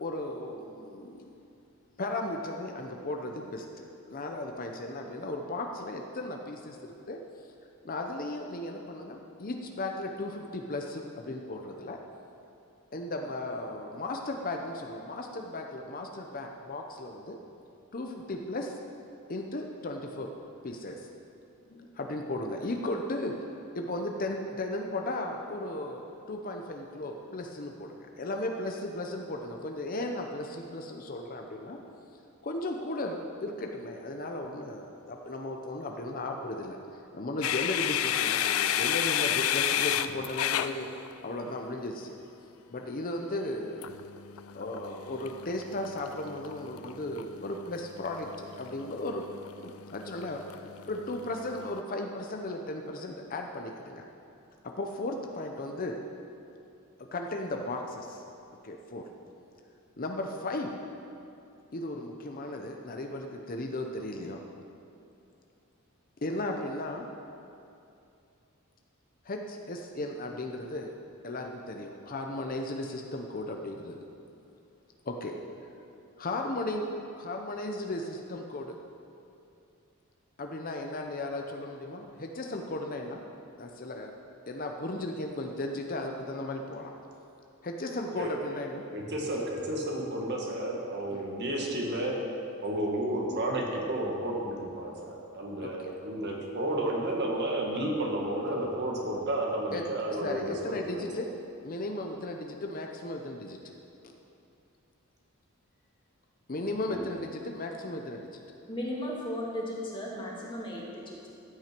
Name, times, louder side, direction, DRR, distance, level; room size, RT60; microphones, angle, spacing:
voice 1, 0.0-1.3 2.0-7.2 7.8-12.0 12.9-17.4 17.9-18.8 19.3-20.3 20.6-21.1 21.7-23.3 23.7-26.0 26.3-31.8 32.4-40.9 41.2-42.2 42.7-43.9 44.5-49.3 49.6-50.4 50.9-54.0 54.8-56.0 57.1-58.2 58.6-59.1 60.0-60.7 61.7-64.4 66.2-67.0 69.2-70.9 71.2-74.0 75.1-75.3 76.2-76.9 77.2-78.8 80.4-83.2 83.6-84.1 84.5-86.9 87.6-88.8 91.1-91.2 95.6-95.9 99.7-99.8 100.2-101.3 101.6-103.6 106.5-108.4, left 2 dB, 45° left, 2 dB, 0.7 m, -36 dB
sound 1, 37.4-41.5 43.8-51.8, left 10 dB, 80° left, 0.4 m, -33 dB
voice 2, 88.9-92.2 92.6-101.1 106.6-107.1, right 1 dB, 55° right, -1 dB, 1.9 m, -32 dB
voice 3, 108.7-111.3, left 1 dB, 25° left, -4 dB, 2.3 m, -36 dB
14.5 x 8.9 x 4.5 m, 2.6 s
head